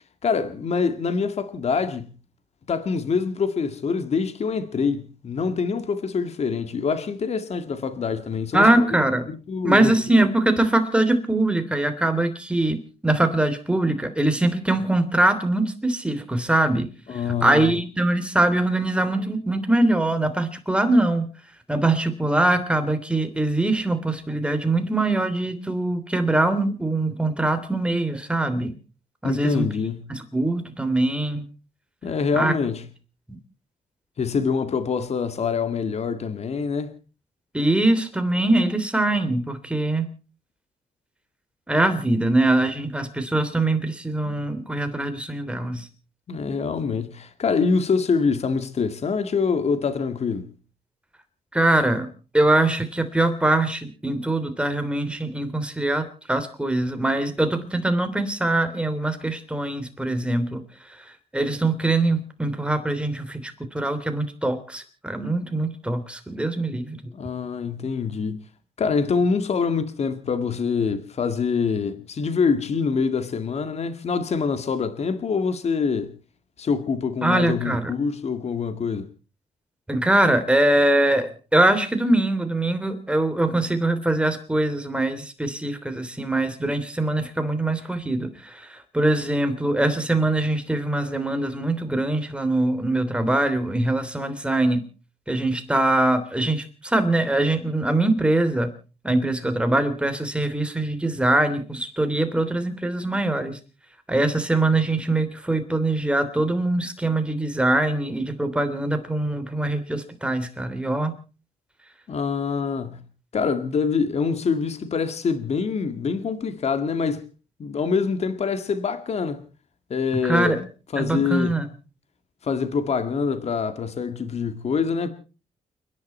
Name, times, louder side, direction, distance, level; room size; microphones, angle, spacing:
voice 1, 0.2-2.1 2.7-8.7 9.3-9.9 17.1-17.7 29.2-30.1 32.0-32.8 34.2-36.9 44.3-44.4 46.3-50.5 67.1-68.4 68.8-76.1 76.6-79.1 112.1-113.0 113.3-117.2 117.6-119.4 119.9-120.7 120.9-121.6 122.4-125.1, left 5 dB, 50° left, 2.0 m, -25 dB
voice 2, 8.5-9.3 9.6-21.3 21.7-28.7 29.2-29.7 30.1-31.4 32.3-32.5 33.3-33.4 37.5-40.1 41.7-45.9 51.5-52.1 52.3-60.6 61.3-67.1 77.2-77.9 79.9-94.8 95.3-98.7 99.0-103.6 104.1-111.1 120.2-120.6 121.0-121.6, right 2 dB, 10° right, 3.2 m, -23 dB
30.0 x 11.0 x 4.3 m
cardioid pair, 85°, 14 cm